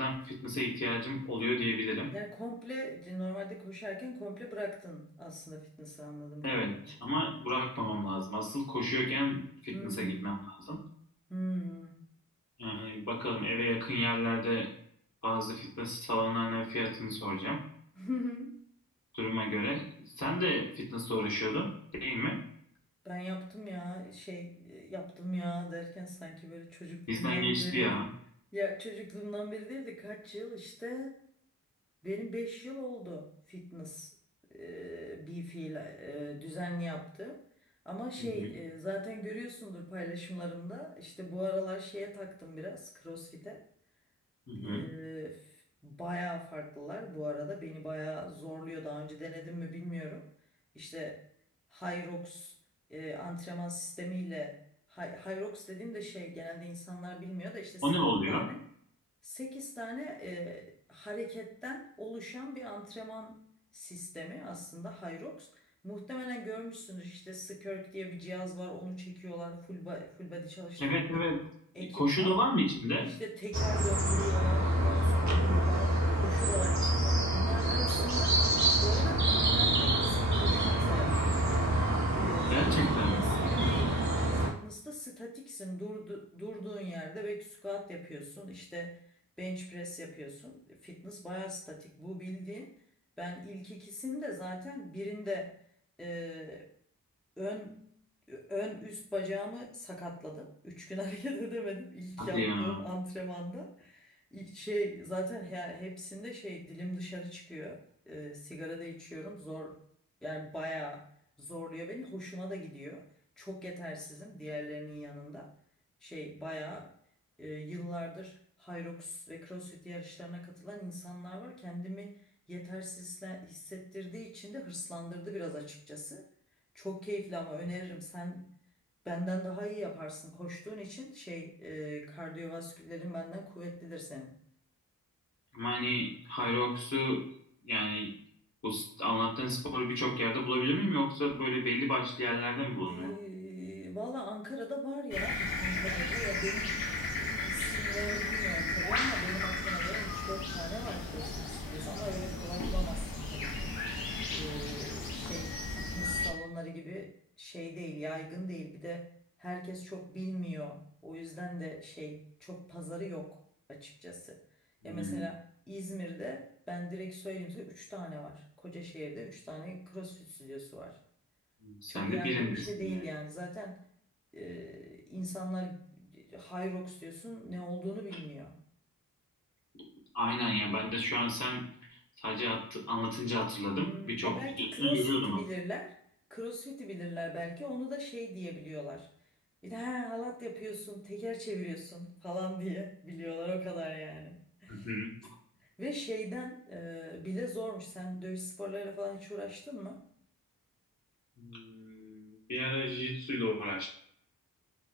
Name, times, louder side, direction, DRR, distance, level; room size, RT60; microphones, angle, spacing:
voice 1, 0.0-2.1 6.4-10.8 12.6-14.7 15.2-17.6 19.1-19.8 20.2-21.7 22.0-22.4 27.1-28.1 38.2-38.5 44.5-44.8 57.8-58.5 70.8-71.4 71.9-73.1 82.5-83.2 102.2-102.8 135.5-137.2 137.6-138.1 138.6-143.1 164.8-165.2 171.6-173.0 180.1-181.6 182.2-185.4 194.7-195.1 201.4-203.9, left 1 dB, 50° left, -3 dB, 1.0 m, -32 dB
voice 2, 2.1-6.9 9.7-10.3 11.3-12.0 18.0-18.6 23.0-28.0 28.5-31.2 32.0-34.1 34.5-37.4 37.9-43.6 44.6-45.6 45.8-50.2 50.7-51.2 51.7-52.5 52.9-54.6 54.9-57.8 58.3-58.6 59.2-63.4 63.7-65.5 65.8-71.2 71.8-72.4 73.0-78.4 78.8-81.3 82.1-89.0 89.4-92.7 93.2-95.5 96.0-96.7 97.4-97.9 98.3-109.8 110.2-111.0 111.4-113.0 113.4-115.5 116.0-116.9 117.4-122.2 122.5-126.2 126.7-128.5 129.0-134.4 142.9-153.8 154.3-159.1 159.4-163.3 163.7-164.4 164.8-171.0 171.9-173.8 174.3-178.6 183.7-185.9 186.3-189.1 189.6-194.9 195.8-200.0, equal, ahead, -3 dB, 0.6 m, -41 dB
sound 1, 73.5-84.5, right 1 dB, 50° right, 0.8 m, -27 dB
sound 2, 145.1-156.3, left 3 dB, 75° left, 0.6 m, -35 dB
2.9 x 2.0 x 2.3 m, 0.64 s
cardioid pair, 45°, 35 cm